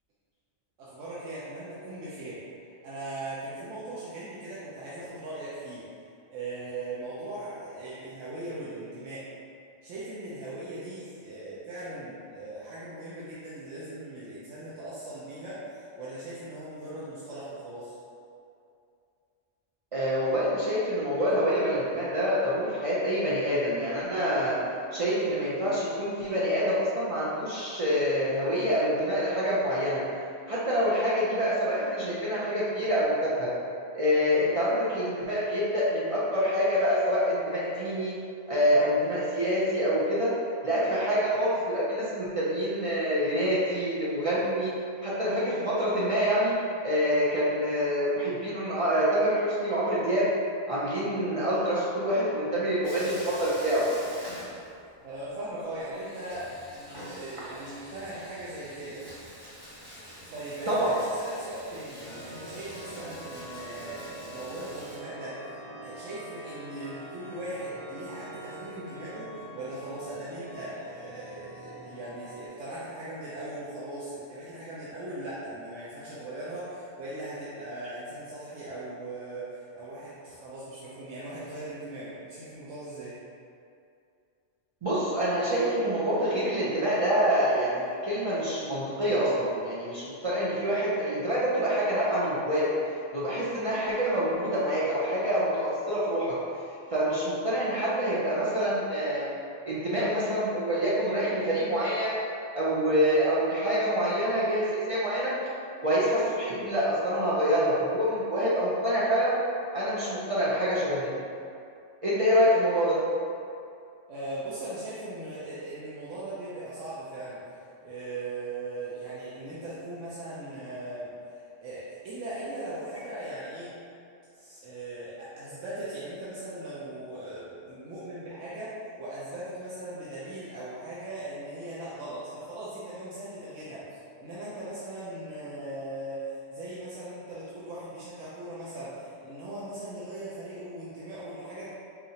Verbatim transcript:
أخبارك إيه؟ أتمنى تكون بخير. أنا كان في موضوع شاغلني كده كنت عايز آخد رأيك فيه. آه، موضوع الهوية والانتماء. شايف إن الهوية دي آه، فعلا آه، حاجة مهمة جدا لازم الإنسان يتأصل بيها، ولا شايف إن هو مجرد مصطلح وخلاص؟ آه والله انا شايف ان موضوع الهويه والانتماء ده ضروري في حياه اي بني ادم. يعني انا شايف ان ما ينفعش يكون في بني ادم اصلا ما عندوش آه، هويه او انتماء لحاجه معينه، حتى لو الحاجه دي بقى سواء احنا شايفينها حاجه كبيره او تافهه. آه، انت عندك الانتماء بيبدا من اكبر حاجه بقى، سواء انتماء ديني آه، او انتماء سياسي او كده، لاتفه حاجه خالص. بيبقى في ناس منتميين آه، لنادي، لمغني. حتى انا فاكر في فتره ما يعني آه، كان آه، محبين آه، تامر حسني وعمرو دياب عاملين التراس، وكل واحد منتمي للمغني المفضل بتاعه. أنا فاهمك أه، يعني أنت آه، مش مقتنع بحاجة زي كده. طيب آه، طبعا. عايز أسألك سؤال تاني. يعني أنت شايف مثلا آه، موضوع الانتماء ده، آه، شايف إن كل واحد ليه حق في تكوين انتمائه، ولا خلاص أدام أنت آه، يعني اقتنعت بحاجة من الأول وخلاص انتمائي لحاجة من الأول، لأ ما ما ينفعش تغيرها، وإلا هتبقى إنسان سطحي أو آه، أو واحد خلاص مش مفهوم، يعني واحد غير انتمائه. شايف الموضوع ده إزاي؟ بص انا شايف ان موضوع تغيير الانتماء ده يعني كلمه مش منطقيه اصلا. يعني مش مقتنع ان في واحد الانتماء ده بتبقى حاجه نابعه من جواك، بتبقى حاسس انها حاجه موجوده معاك او حاجه متاصله في روحك. فمش مقتنع ان حد هيبقى مثلا آه، انتمائه مثلا وليكن رايح لفريق معين او آه، او لحاجه معينه، جهه سياسيه معينه، وهيصحى الصبح يقول لا اصل انا هغيرها. طب هو من جواه هيبقى مقتنع فعلا؟ انا مش مقتنع بحاجه شبه دي. انت ايه رايك في الموضوع ده؟ أه بص، انا شايف ان ان الموضوع ده بيبقى صعب فعلا. أه يعني ان انت تكون مثلا أه آه، الا الا لو حاجه يعني ايه، أه اثبتت. يعني انت مثلا لو آه، مؤمن بحاجه واثبتت مثلا بدليل او حاجه ان هي لا غلط، فخلاص دي تمام سهل تلغيها. انما انت مثلا أه زي مثلا انت بتقول واحد بيشجع كوره مثلا، ان هو مثلا يغير فريقه وانتمائه لحاجه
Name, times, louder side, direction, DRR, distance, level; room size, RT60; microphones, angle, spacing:
voice 1, 0.8-5.9 6.3-9.3 9.8-18.0 55.0-59.0 60.0-65.4 65.8-83.2 114.1-117.6 117.8-123.7 124.3-141.7, right 1 dB, 85° right, -9 dB, 1.0 m, -39 dB
voice 2, 19.9-24.6 24.9-30.0 30.5-33.5 33.9-38.1 38.5-40.3 40.6-44.7 45.0-46.5 46.8-50.3 50.7-53.8 60.7-60.9 84.8-92.6 93.1-96.3 96.9-99.3 99.6-102.2 102.5-105.3 105.8-109.3 109.7-111.1 112.0-113.0, equal, 55° right, -8 dB, 0.4 m, -26 dB
Bathtub (filling or washing), 52.8-55.1 55.4-55.5 55.9-65.0, equal, 20° right, 0.9 m, -46 dB
sound 1, 62.0-72.5, right 1 dB, 15° left, 0.4 m, -44 dB
4.2 x 2.4 x 2.7 m, 2.5 s
omnidirectional pair, 1.2 m